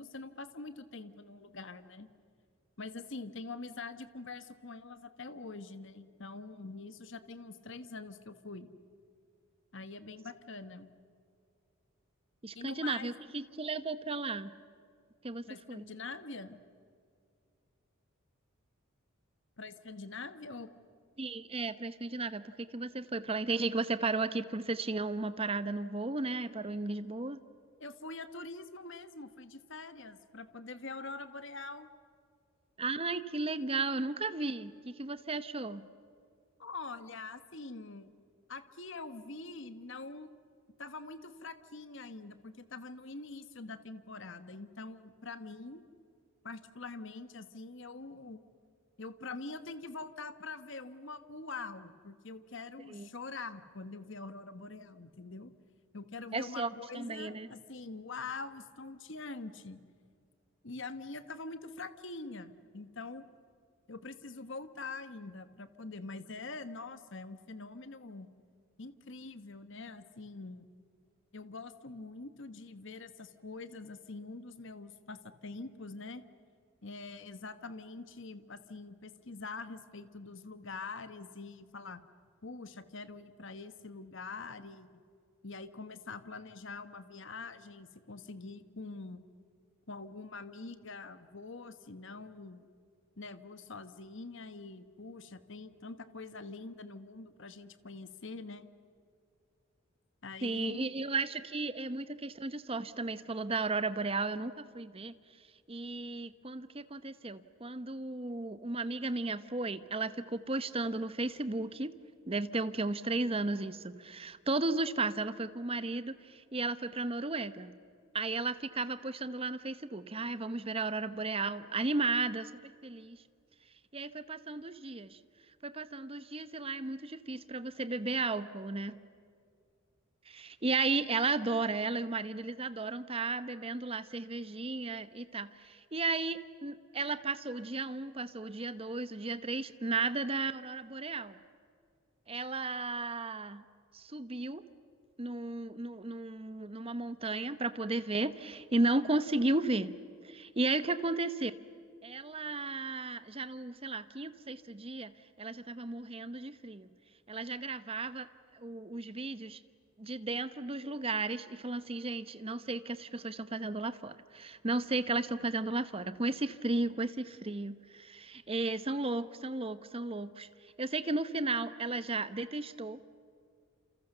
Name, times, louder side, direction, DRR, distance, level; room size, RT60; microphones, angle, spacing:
voice 1, 0.0-2.1 2.8-8.7 9.7-10.9 12.5-13.1 15.5-16.6 19.6-20.7 27.8-31.9 36.6-38.1 38.5-40.3 40.8-45.8 46.4-48.4 49.0-55.5 55.9-59.8 60.6-63.2 63.9-68.3 68.8-70.7 71.3-76.2 76.8-82.0 82.4-85.0 85.4-89.2 89.9-92.7 93.2-98.7 100.2-100.9, left 3 dB, 60° left, 11 dB, 1.3 m, -44 dB
voice 2, 12.4-14.5 15.2-15.9 21.2-27.4 32.8-35.9 52.9-53.1 56.3-57.5 100.4-105.2 105.7-111.9 112.3-117.8 118.1-123.2 123.9-125.2 125.6-129.0 130.3-141.4 142.3-143.6 143.9-144.6 145.2-149.9 150.2-151.5 152.0-155.1 155.4-156.9 157.3-158.3 158.6-159.6 160.0-170.5 170.8-173.0, right 3 dB, 25° right, 13 dB, 0.9 m, -34 dB
28.5 x 28.0 x 6.8 m, 2.3 s
head